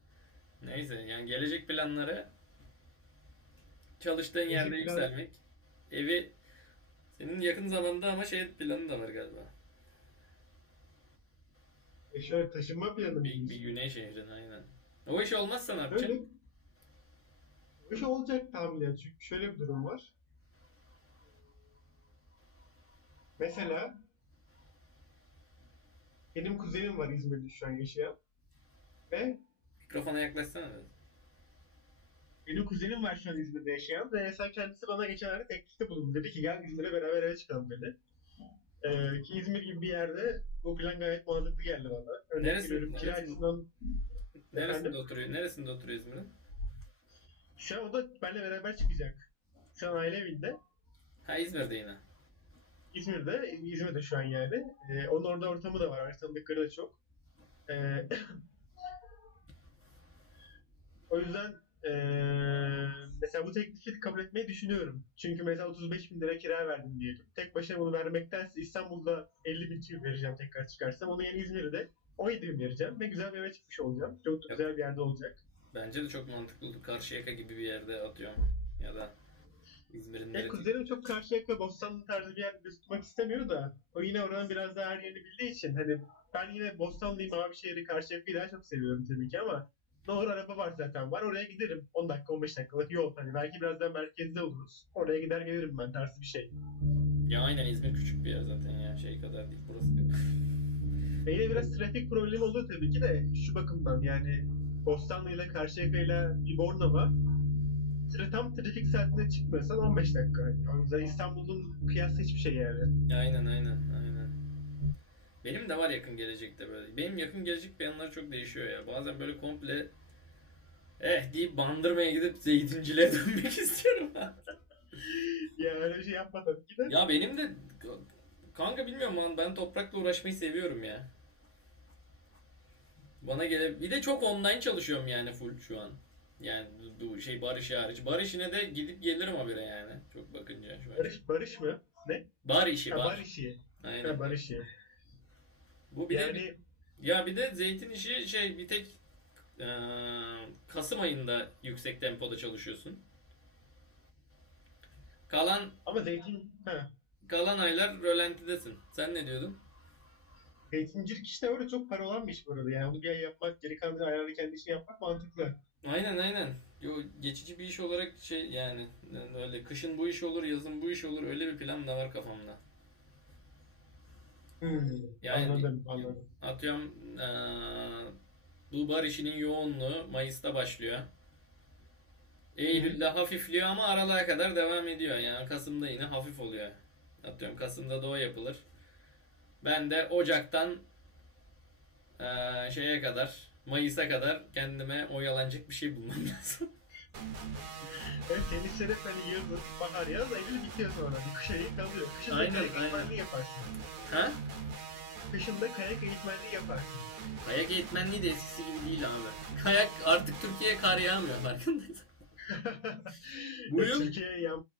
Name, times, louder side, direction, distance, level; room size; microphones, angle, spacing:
voice 1, 0.6-2.3 4.0-5.3 5.9-6.6 7.2-9.5 13.2-14.7 15.1-16.1 29.9-30.9 42.4-43.4 44.5-46.3 51.2-52.0 74.5-74.6 75.7-78.5 78.8-79.1 79.9-80.5 97.3-100.3 100.9-101.2 101.5-101.7 113.1-114.3 115.4-119.9 121.0-124.3 124.9-125.1 126.9-128.1 128.5-131.1 133.2-136.0 136.4-141.0 142.5-143.2 143.8-144.2 145.9-146.4 147.0-149.0 149.6-153.0 155.3-155.8 157.3-159.6 165.8-172.6 175.2-175.6 176.0-176.1 176.4-178.2 178.7-181.1 182.6-186.8 187.2-188.6 189.6-190.8 192.2-196.7 197.8-198.2 202.3-203.1 204.0-204.4 207.4-212.0 213.7-214.1, equal, 20° left, 0.4 m, -34 dB
voice 2, 4.5-5.1 12.1-13.7 15.9-16.3 17.8-20.1 23.4-24.0 26.3-28.2 29.1-29.4 32.5-37.9 38.4-38.6 38.8-44.0 44.5-44.9 47.1-47.2 47.6-49.2 49.8-50.7 52.9-56.9 57.7-58.4 58.8-59.4 60.4-60.6 61.1-71.9 72.2-75.3 78.4-78.5 79.6-79.8 80.3-89.7 90.1-97.1 99.7-100.1 101.3-104.4 104.9-107.6 108.1-113.0 124.5-124.6 124.9-126.9 140.9-142.2 142.9-143.5 144.0-144.9 146.1-146.5 155.9-156.9 160.7-165.6 174.6-176.3 182.7-183.0 196.9-197.1 197.9-203.7 205.3-207.1 212.4-214.6, left 7 dB, 70° left, 0.9 m, -36 dB
sound 1, 96.5-114.9, left 2 dB, 55° right, 1.0 m, -32 dB
sound 2, 197.1-211.5, right 5 dB, 75° right, 1.1 m, -41 dB
3.3 x 2.4 x 2.3 m
omnidirectional pair, 1.5 m